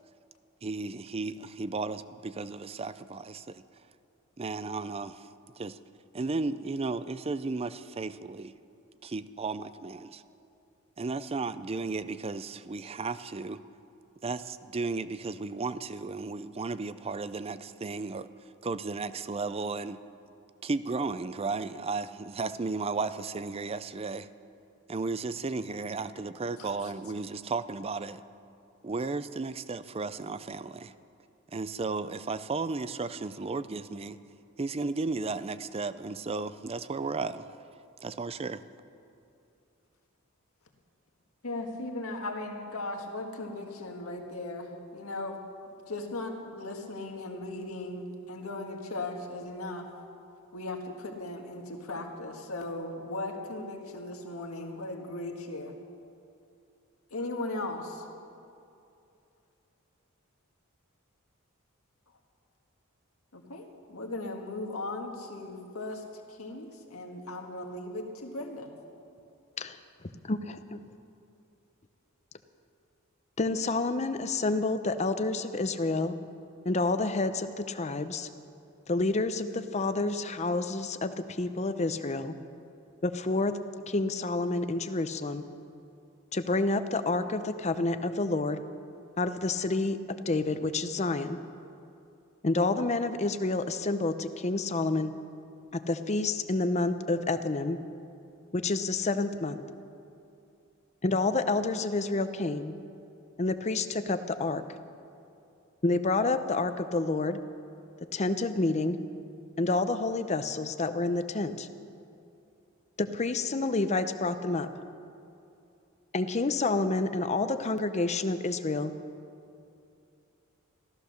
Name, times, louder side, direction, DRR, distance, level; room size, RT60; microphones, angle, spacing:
voice 1, 0.6-3.6 4.4-5.3 5.6-5.8 6.1-8.5 9.0-10.2 11.0-13.6 14.2-18.3 18.6-20.0 20.6-24.3 24.9-28.2 28.8-30.9 31.5-34.2 34.6-37.5 38.0-38.6, right 3 dB, 30° right, 14 dB, 0.4 m, -34 dB
voice 2, 41.4-45.4 45.9-49.9 50.5-55.7 57.1-58.0 63.3-66.0 66.3-68.7, left 2 dB, 85° left, 2 dB, 1.8 m, -37 dB
voice 3, 70.2-70.8 73.4-76.1 76.6-78.3 78.9-82.4 83.0-83.6 83.9-85.5 86.3-88.6 89.2-91.4 92.4-95.1 95.7-97.8 98.5-99.6 101.0-102.7 103.4-104.6 105.8-107.4 108.1-109.0 109.6-111.7 113.0-114.7 116.1-118.9, left 3 dB, 30° left, 10 dB, 0.6 m, -29 dB
14.5 x 14.0 x 6.5 m, 2.7 s
head